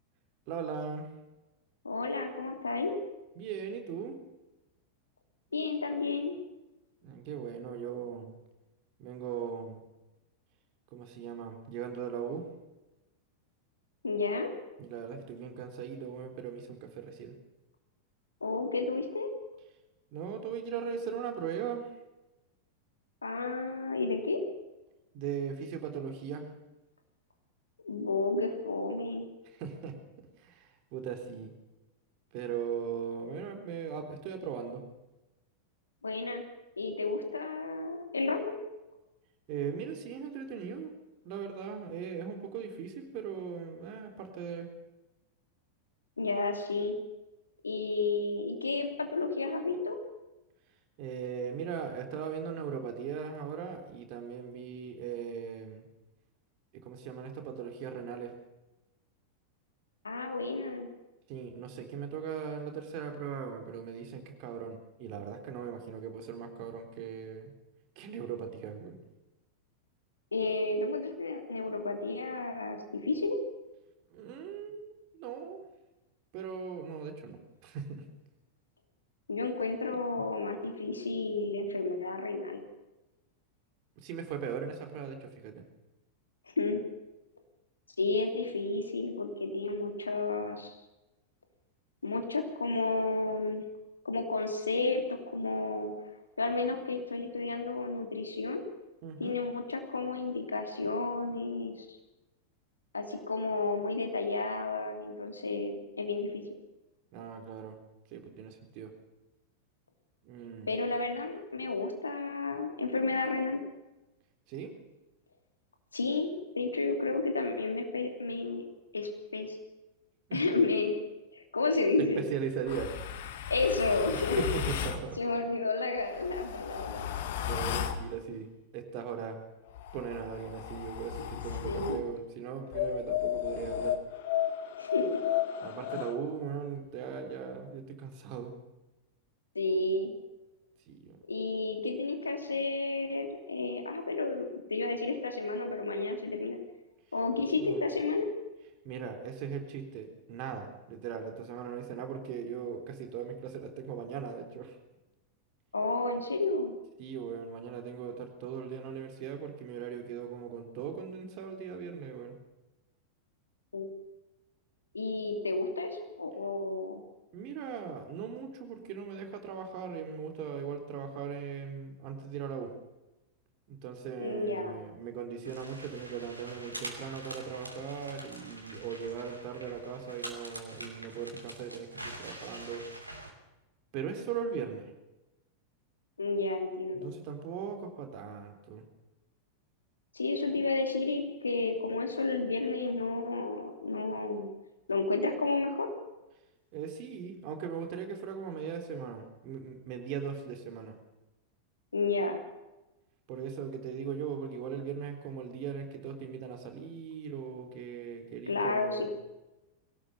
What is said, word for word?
Lola, Hola, ¿cómo estáis? bien, ¿y tú? Bien, también. Mm, Qué bueno, yo vengo, ¿cómo se llama? Llegando de la U ¿Ya? y la verdad es que estoy bien cansadito, weón, pero me hice un café recién. ¿O qué tuviste? No, tuve que ir a realizar una prueba Ah, ¿y de qué? de fisiopatología. Oh, qué fome. Puta, sí. Pero, bueno, me- a- estoy aprobando. Buena. ¿Y te gusta el ramo? Eh, mira, sí, es entretenido, la verdad. Eh, es un poco difícil, pero eh, es parte de... Ya, sí. ¿Y, y qué patologías has visto? Eh, mira, estaba viendo neuropatías ahora y también vi, eh, ¿cómo se llaman estas patologías renales? Ah, buena. Sí, no sé qué me toca en la tercera prueba, weón, pero me dicen que es cabrón. Y la verdad es que no me imagino que puede ser más cabrón que, que neuropatía, weón. Eh, ¿no encontraste neuropatías difíciles? Mm, no, pero no, de hecho no. Yo encuentro más difícil la enfermedad renal. Sí me fue peor en esa prueba, de hecho, fíjate. Sí, es difícil porque tiene muchos muchos como, como conceptos, como yo al menos que estoy estudiando nutrición, Ujú. tiene muchas como indicaciones, así como muy detalladas, entonces es bien difícil. Ah, claro, sí, pues tiene sentido. Mm, Pero la verdad me gusta enfermedad renal. ¿Sí? Sí, de hecho yo creo que también me, espe- me, espe- me ¿cómo se Te dice? especializaría. Eso, se me olvidó la, la palabra. No, tranquila, sí. Estas horas ponen a alguien así, yo por eso estoy tomando café, weón. Si no, créeme, tampoco podría hablar. Aparte la U, weón, ya, ya, ya estoy cansado. Sí. Sí, weón. ¿Y qué tienes que hacer? Eh, ah, pero te iba a decir esta semana, pero mañana se termina. ¿O qué Sí, hiciste esta weón. semana? Mira, ese es el chiste. Nada, literal. Esta semana no hice nada porque yo casi todas mis clases las tengo mañana, de hecho. ¿Oh, en serio? Sí, weón, mañana tengo que estar todo el día en la universidad porque mi horario quedó como con todo condensado el día viernes, weón. ¿Y te gusta eso? ¿O, Mira, no mucho porque no me deja trabajar y me gusta igual trabajar en- antes de ir a la U. o- ya, Entonces me condiciona mucho tener que levantarme muy temprano para trabajar y, o llegar tarde a la casa y no, y no poder descansar y tener que seguir trabajando. Pero es solo el viernes, ya entiendo? entonces tampoco es para tanto. Sí, eso te iba a decir que como es solo el viernes, no, no lo encuentras como mejor. Eh, sí, aunque me gustaría que fuera como media de semana, m- mediados de semana. Ya, Por eso que te digo yo, porque igual el viernes es como el día en el que todos te invitan a salir o que querís claro, sí. como...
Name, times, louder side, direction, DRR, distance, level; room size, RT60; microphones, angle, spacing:
voice 1, 0.5-1.1 3.4-4.2 7.0-8.4 9.0-9.8 10.9-12.5 14.8-17.3 20.1-21.8 25.1-26.5 29.6-31.5 32.3-34.9 39.5-40.9 41.2-44.7 51.0-55.9 56.7-58.3 61.3-67.5 68.0-69.0 74.1-75.6 76.3-78.1 84.0-85.6 99.0-99.4 107.1-107.8 108.1-108.9 110.2-110.7 114.5-114.7 120.3-120.4 122.0-123.1 124.1-125.2 127.4-129.4 129.9-134.0 135.6-138.5 140.9-141.2 147.6-147.8 148.8-154.8 157.0-162.4 167.3-172.7 173.7-182.8 183.9-184.9 186.9-188.8 196.7-200.9 203.3-209.1, right 7 dB, 45° right, 5 dB, 3.7 m, -39 dB
voice 2, 1.8-3.0 5.5-6.4 14.0-14.5 18.4-19.3 23.2-24.4 27.8-29.3 36.0-36.4 36.8-38.6 46.2-46.9 47.6-50.0 60.0-60.9 70.3-73.4 79.3-82.6 86.6-86.8 88.0-90.8 92.0-93.6 94.0-95.9 96.4-98.6 99.2-102.0 102.9-106.4 110.7-113.6 115.9-118.6 118.9-119.6 120.3-120.9 121.3-122.2 123.5-124.5 125.2-127.1 131.6-132.0 134.8-135.2 139.5-140.1 141.3-146.6 147.1-148.3 155.7-156.7 163.7-163.9 164.9-167.0 174.2-174.8 186.2-187.1 190.1-194.5 194.9-195.9 201.9-202.4 208.5-209.1, left 3 dB, 75° left, 5 dB, 2.8 m, -31 dB
sound 1, 122.7-125.0 126.0-128.0 129.7-132.0 132.7-136.2, left 10 dB, 55° left, 1.7 m, -34 dB
sound 2, 175.4-183.3, right 1 dB, 85° right, 2.8 m, -45 dB
22.0 x 17.5 x 6.8 m, 1.0 s
figure-of-eight pair, 90°, 0 cm